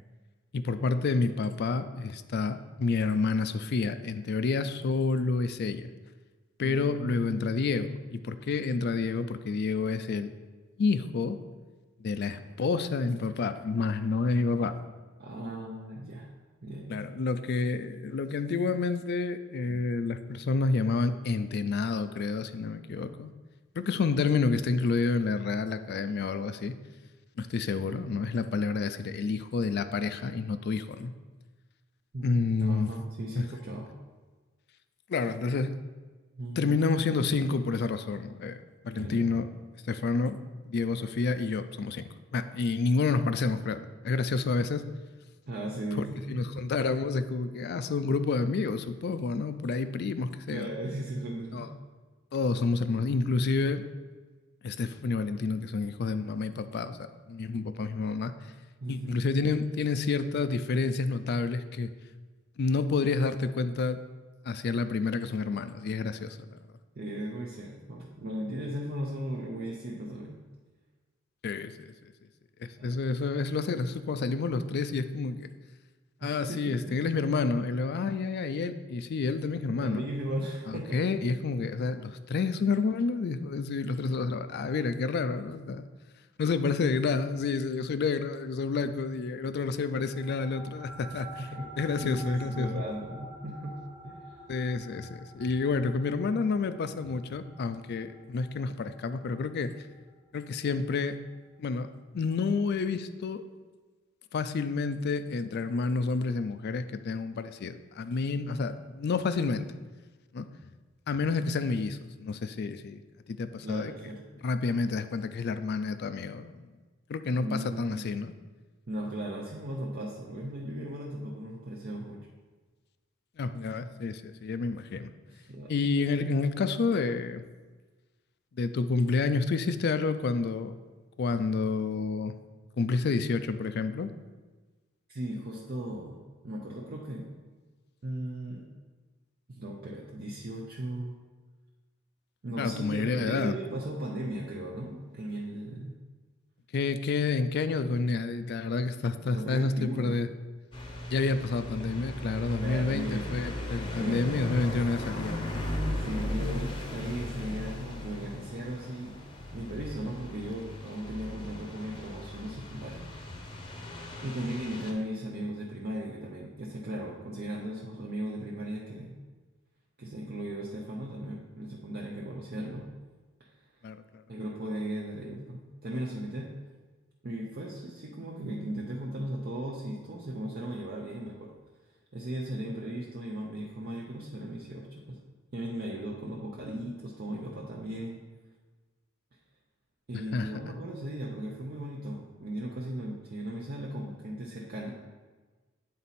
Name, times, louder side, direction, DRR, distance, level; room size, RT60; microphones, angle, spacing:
voice 1, 0.5-5.9 6.6-10.3 10.8-11.4 12.0-14.8 16.9-23.3 23.8-26.8 27.4-31.1 32.2-32.9 33.3-33.5 35.1-35.7 36.6-39.5 39.9-40.4 40.7-44.8 46.3-50.7 51.5-51.7 52.3-53.8 54.6-58.3 58.9-61.9 62.6-64.0 64.4-66.4 71.4-71.9 72.6-75.5 76.2-80.0 80.7-85.9 86.4-91.3 91.8-92.8 94.5-99.7 100.3-101.2 101.6-101.9 102.1-103.4 104.3-109.7 110.3-110.5 111.1-113.0 113.3-113.9 114.4-116.7 117.1-118.3 123.4-125.1 125.7-127.4 128.6-130.7 131.2-132.3 132.8-134.1 142.6-143.5 146.7-150.3 151.1-155.7 173.8-174.2 190.3-190.5, left 4 dB, 55° left, 12 dB, 0.4 m, -29 dB
voice 2, 6.6-7.6 15.2-16.3 16.6-17.1 32.1-33.9 36.4-36.8 38.9-39.3 45.5-46.4 50.5-51.7 58.8-59.2 67.0-70.4 72.8-73.0 76.2-77.0 79.8-81.0 91.4-91.7 92.0-94.4 113.6-114.3 117.3-118.1 118.9-122.2 125.3-125.8 135.1-136.2 136.4-137.3 138.0-138.7 139.5-141.2 142.4-145.9 149.3-150.2 152.6-154.5 156.0-159.2 159.5-163.1 164.2-169.1 170.0-172.9 173.4-173.5 174.3-176.5 177.2-181.5 182.1-185.2 185.5-188.2 190.1-194.9, right 1 dB, 50° right, -2 dB, 0.7 m, -37 dB
sound 1, 90.1-100.9, right 1 dB, 10° right, 0.9 m, -48 dB
sound 2, 150.7-164.9, left 1 dB, 25° left, 0.7 m, -37 dB
8.6 x 4.0 x 4.2 m, 1.3 s
head